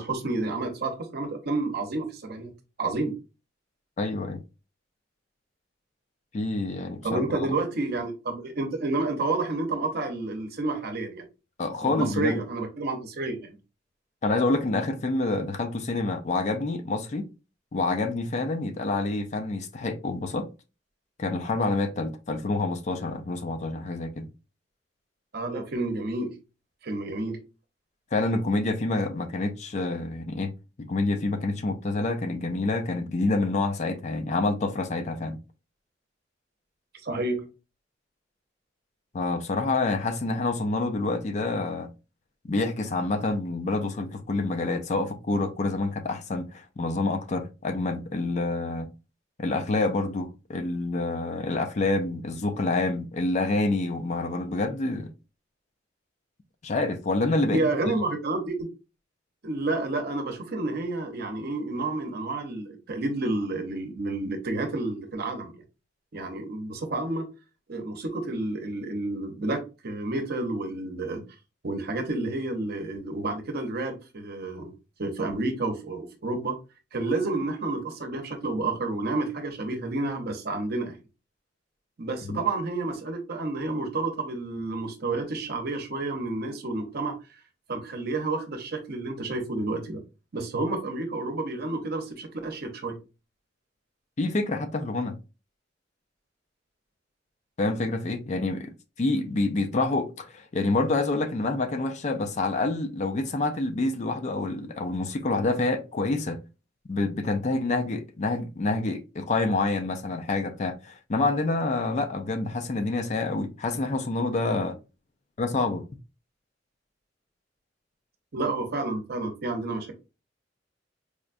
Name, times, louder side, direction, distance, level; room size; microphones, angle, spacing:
voice 1, 0.0-2.5 2.8-3.1 7.0-11.3 11.8-13.5 25.3-26.4 26.8-27.4 37.0-37.5 57.5-58.7 59.4-65.6 66.1-67.3 67.7-71.2 71.6-74.7 75.0-76.6 76.9-81.0 82.0-87.2 87.7-90.0 90.3-93.0 118.3-119.9, right 2 dB, 55° right, 0.8 m, -30 dB
voice 2, 4.0-4.4 6.3-7.2 11.6-12.4 14.2-17.3 17.7-20.5 21.2-24.3 28.1-30.5 30.8-35.4 39.1-41.9 42.4-48.9 49.4-55.1 56.6-57.6 82.2-82.4 94.2-95.2 97.6-98.7 99.0-106.4 106.9-114.8 115.4-115.9, left 2 dB, 40° left, 0.4 m, -27 dB
4.9 x 2.2 x 2.5 m
head